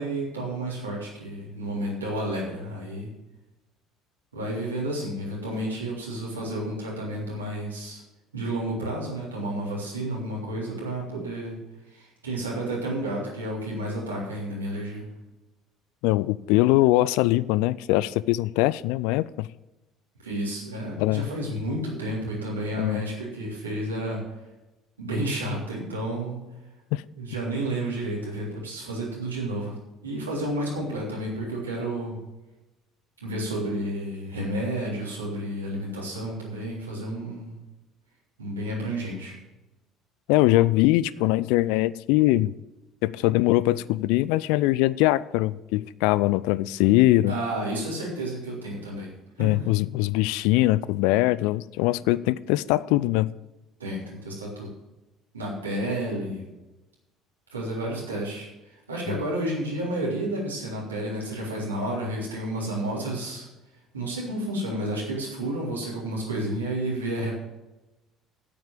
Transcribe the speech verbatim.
e toma mais forte, que no momento é o Allegra. Aí vai vivendo assim. Eventualmente eu preciso fazer algum tratamento mais de longo prazo, né? Tomar uma vacina, alguma coisa para poder, quem sabe até ter um gato, que é o que mais ataca ainda a minha alergia. Não, o pelo ou a saliva, né? Que você acha que você fez um teste, né? Uma época. Fiz, é, já Era, faz muito tempo e também a é, médica que fez era bem chata, então já nem lembro direito. Eu preciso fazer tudo de novo. E fazer um mais completo também, porque eu quero ver sobre remédio, sobre alimentação também, fazer um, um bem abrangente. é, eu já vi, tipo, na internet que a pessoa demorou para descobrir, mas tinha alergia de ácaro, que ficava no travesseiro, Ah, isso é certeza que eu tenho também. é, os, os bichinhos na coberta, então, tinha umas coisas que tem que testar tudo mesmo. Tem, tem que testar tudo. Na pele, fazer vários testes. Acho que agora, hoje em dia, a maioria deve ser na pele, né? Você já faz na hora, eles têm umas amostras. Não sei como funciona, mas acho que eles furam você com algumas coisinhas e vê.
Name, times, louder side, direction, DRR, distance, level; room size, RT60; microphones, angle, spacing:
voice 1, 0.0-3.1 4.3-8.0 8.3-11.6 11.9-15.1 20.2-24.2 25.0-26.4 27.2-29.7 30.0-32.2 33.2-37.5 38.4-39.3 47.3-49.1 49.4-49.7 53.8-54.7 55.3-56.4 57.5-63.5 63.9-67.3, right 1 dB, 80° right, -4 dB, 3.3 m, -31 dB
voice 2, 16.0-19.5 21.0-21.3 22.8-23.1 26.9-27.0 40.3-42.5 43.0-47.3 49.4-53.3 59.1-59.2, left 17 dB, 60° left, 19 dB, 0.4 m, -22 dB
8.7 x 8.6 x 7.4 m, 1.0 s
figure-of-eight pair, 55°, 0 cm